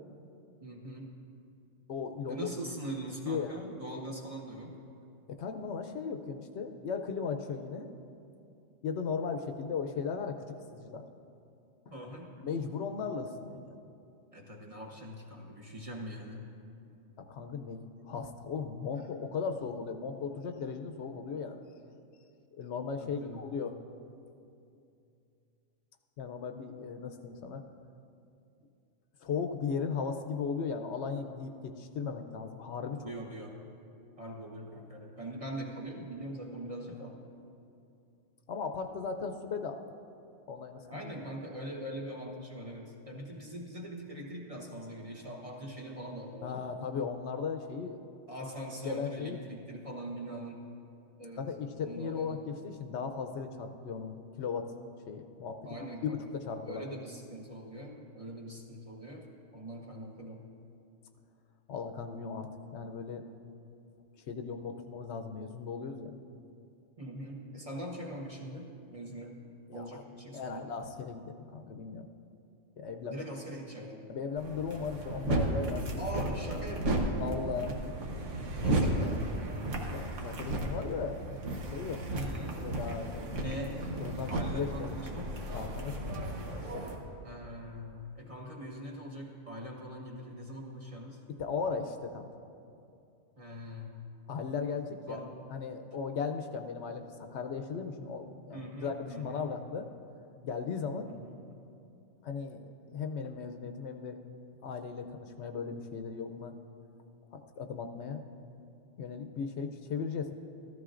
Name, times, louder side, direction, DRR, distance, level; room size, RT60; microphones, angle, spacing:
voice 1, 0.6-1.2 2.3-4.8 11.9-12.3 14.3-16.5 18.1-18.2 23.0-23.5 33.0-33.6 34.2-37.2 40.9-46.5 48.3-50.7 51.2-51.5 51.8-52.4 55.6-60.5 67.0-69.4 69.7-70.7 73.0-74.1 76.0-77.2 78.6-79.3 82.1-82.6 83.4-83.8 84.3-85.3 87.2-91.2 93.4-94.1 95.1-95.4 98.5-99.5 101.1-101.4, right 1 dB, 30° right, -1 dB, 1.1 m, -42 dB
voice 2, 1.9-2.5 3.2-3.7 5.3-7.9 8.8-11.0 11.9-12.0 12.4-13.8 17.3-21.6 22.6-23.8 26.2-27.6 29.2-33.0 38.5-39.9 40.5-40.9 46.4-48.0 48.8-49.5 51.4-54.7 55.1-57.0 61.7-63.2 64.3-66.2 69.7-70.0 70.3-72.1 72.8-73.2 74.1-76.1 77.2-77.7 79.9-81.2 81.6-82.1 82.6-83.5 84.0-85.0 85.5-86.8 91.3-92.3 94.3-95.2 95.5-99.8 100.4-101.1 102.2-104.2 104.6-106.5 107.3-108.2 109.0-110.3, left 5 dB, 70° left, 6 dB, 0.9 m, -37 dB
sound 1, 74.4-86.9, right 1 dB, 85° right, 1.4 m, -34 dB
14.0 x 13.5 x 2.5 m, 2.6 s
omnidirectional pair, 1.2 m